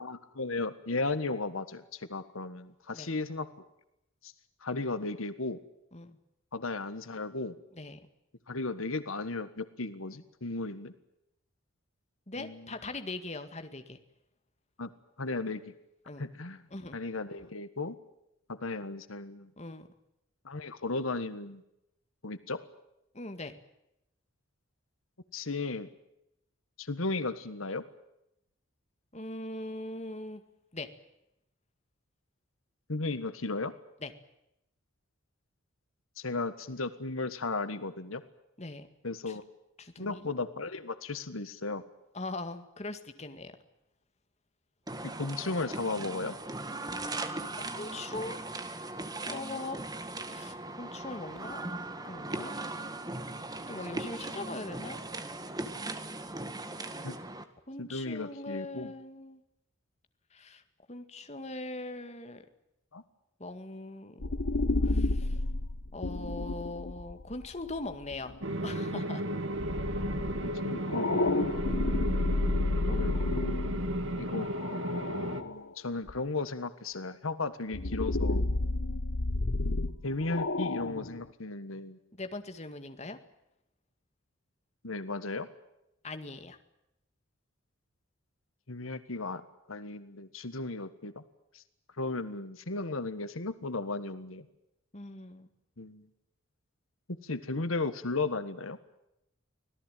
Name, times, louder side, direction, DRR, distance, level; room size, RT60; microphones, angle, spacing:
voice 1, 0.0-3.6 4.2-4.3 4.6-5.6 6.5-7.5 8.5-10.9 12.4-12.7 14.8-14.9 15.2-15.7 16.2-16.6 16.9-17.9 18.5-19.5 20.4-21.6 22.2-22.6 25.3-25.9 26.8-27.8 32.9-33.7 36.2-38.2 39.0-39.4 40.0-41.8 45.0-46.3 57.0-57.2 57.8-58.9 62.9-63.0 70.4-71.6 72.9-73.2 74.2-74.5 75.4-78.5 80.0-82.0 84.8-85.5 88.7-89.4 89.7-91.2 91.5-91.6 92.0-94.4 95.8-96.1 97.2-98.8, left 3 dB, 85° left, 12 dB, 1.5 m, -35 dB
voice 2, 12.3-14.0 16.1-16.3 16.7-17.0 19.6-19.9 23.1-23.5 29.1-30.4 30.7-30.9 34.0-34.1 38.6-38.9 39.3-39.4 39.8-40.2 42.1-43.5 47.6-48.4 49.3-49.8 50.3-51.7 52.0-52.5 53.7-55.0 57.7-59.4 60.3-60.6 60.9-62.5 63.4-64.3 64.8-65.4 65.9-68.4 68.6-69.2 71.7-71.9 82.2-83.2 86.0-86.6 94.9-95.5, left 2 dB, 35° left, 8 dB, 2.1 m, -41 dB
sound 1, 44.9-57.4, right 2 dB, 20° right, 1.8 m, -39 dB
sound 2, 64.2-68.4 69.6-75.6 76.1-76.2 77.7-81.2, left 2 dB, 70° left, 1.2 m, -31 dB
sound 3, 68.4-75.4, right 1 dB, 65° right, 2.0 m, -34 dB
25.5 x 18.0 x 9.2 m, 0.83 s
head